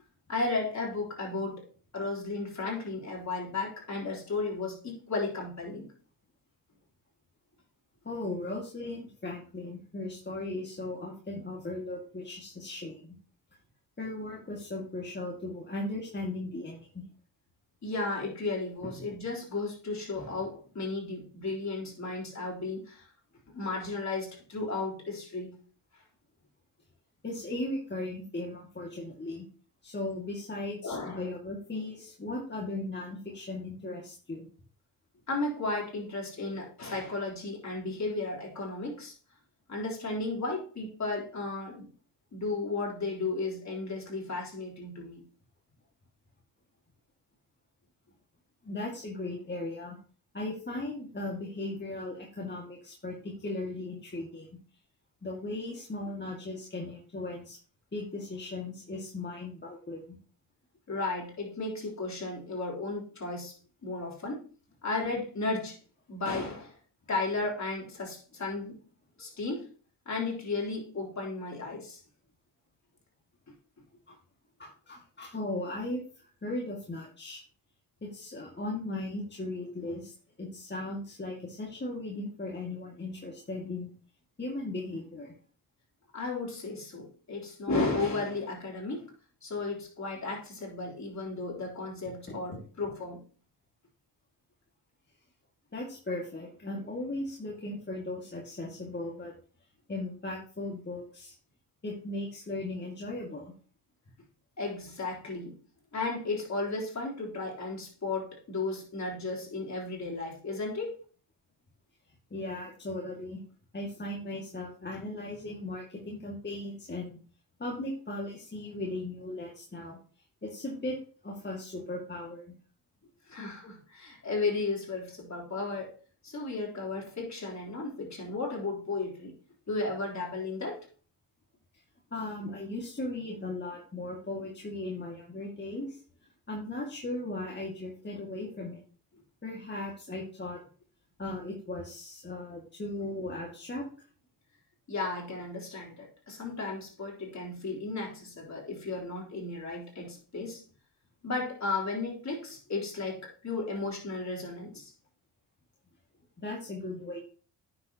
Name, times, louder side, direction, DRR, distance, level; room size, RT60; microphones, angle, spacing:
voice 1, 0.3-1.6 1.9-5.9 17.8-23.1 23.5-25.6 25.9-26.0 30.8-31.2 35.3-39.1 39.7-41.9 42.3-45.2 60.9-63.5 63.8-64.4 64.8-65.8 66.1-66.7 67.1-68.7 69.2-69.7 70.1-72.0 86.1-89.1 89.4-93.2 104.6-105.5 105.9-110.9 123.3-125.9 126.2-129.3 129.7-130.8 144.9-150.6 151.2-154.9, left 3 dB, 40° left, -2 dB, 3.8 m, -34 dB
voice 2, 8.0-13.1 14.0-17.0 27.2-29.4 29.8-34.5 48.6-50.0 50.3-54.5 55.2-57.6 57.9-60.2 74.1-74.2 74.6-77.4 78.0-83.9 84.4-85.3 92.3-92.6 95.7-99.3 99.9-101.3 101.8-103.5 112.3-113.4 113.7-117.2 117.6-120.0 120.4-121.0 121.2-122.5 132.1-136.0 136.5-138.8 139.4-140.6 141.2-143.8 156.4-157.2, left 2 dB, 25° left, -2 dB, 2.1 m, -37 dB
9.4 x 6.9 x 2.9 m, 0.41 s
cardioid pair, 75°, 42 cm